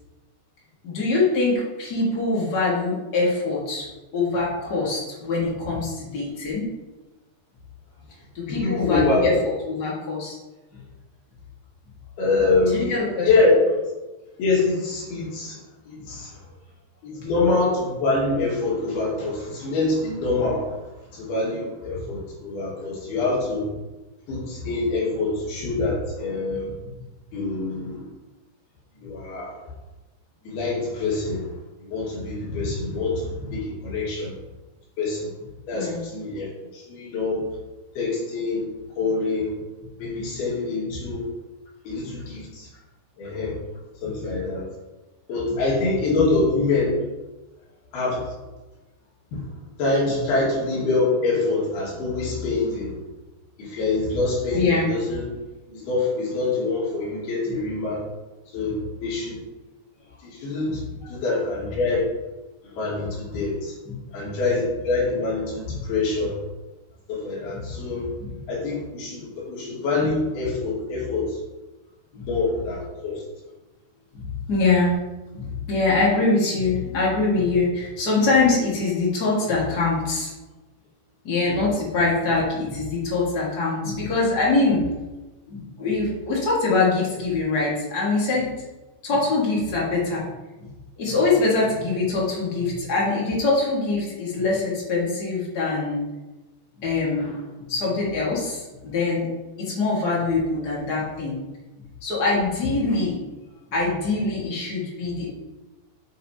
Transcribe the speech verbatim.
Do you think people value effort over cost when it comes to dating? Do people value Over. effort over cost? Did you Um, get the yeah, question? yes, it's it's it's it's normal to value effort over cost. It's meant to be normal to value effort over cost. You have to put in effort to show that um you you are you like the person, you want to be with the person, you want to make a connection with the person. That's putting in effort, showing up, texting, calling, maybe sending a little a little gift, um something like that. But I think a lot of women have time to try to label effort as always spending. If you is not spending, it Yeah. doesn't it's not it's not the one for you, get a real man. So they should they shouldn't do that and drive the man into debt and drive drive the man into depression and stuff like that. So I think we should we should value effort effort more than cost. Yeah. Yeah, I agree with you. I agree with you. Sometimes it is the thoughts that counts. Yeah, not the price tag. It is the thoughts that counts. Because I mean, we've we've talked about gift giving, right? And we said thoughtful gifts are better. It's always better to give a thoughtful gift, and if the thoughtful gift is less expensive than um something else, then it's more valuable than that thing. So ideally, ideally it should be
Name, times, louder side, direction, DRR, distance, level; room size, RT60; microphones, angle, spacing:
voice 1, 0.8-3.9 4.1-6.7 8.3-9.3 9.7-10.4 12.7-13.3 26.8-26.9 27.8-27.9 35.7-36.0 40.1-40.2 42.0-42.1 44.0-44.2 45.5-45.6 46.1-46.4 54.5-54.9 57.5-57.6 61.0-61.1 63.8-64.2 67.5-67.6 68.2-68.4 70.0-70.1 72.1-72.3 74.1-74.9 75.3-80.3 81.2-84.8 85.5-88.5 89.0-90.3 90.6-90.7 91.0-96.0 96.8-97.4 97.7-99.3 99.6-101.4 102.0-103.2 103.7-105.3, left 3 dB, 85° left, -5 dB, 0.8 m, -24 dB
voice 2, 8.5-9.4 12.2-12.9 13.2-13.6 14.4-15.6 15.9-16.3 17.0-20.7 21.1-23.7 24.3-26.7 27.3-28.0 29.0-29.5 30.5-31.5 31.8-34.3 35.0-35.3 35.7-37.4 38.0-38.7 39.0-39.5 40.0-41.3 41.9-42.7 43.2-43.6 44.0-44.7 45.3-47.0 47.9-48.2 49.8-52.9 53.6-55.3 55.7-58.0 58.5-59.4 60.2-60.8 61.1-62.1 62.8-63.7 64.1-66.4 67.1-68.1 68.5-71.3 72.3-73.2, left 3 dB, 70° left, -4 dB, 3.6 m, -25 dB
9.3 x 6.3 x 2.9 m, 1.1 s
omnidirectional pair, 4.9 m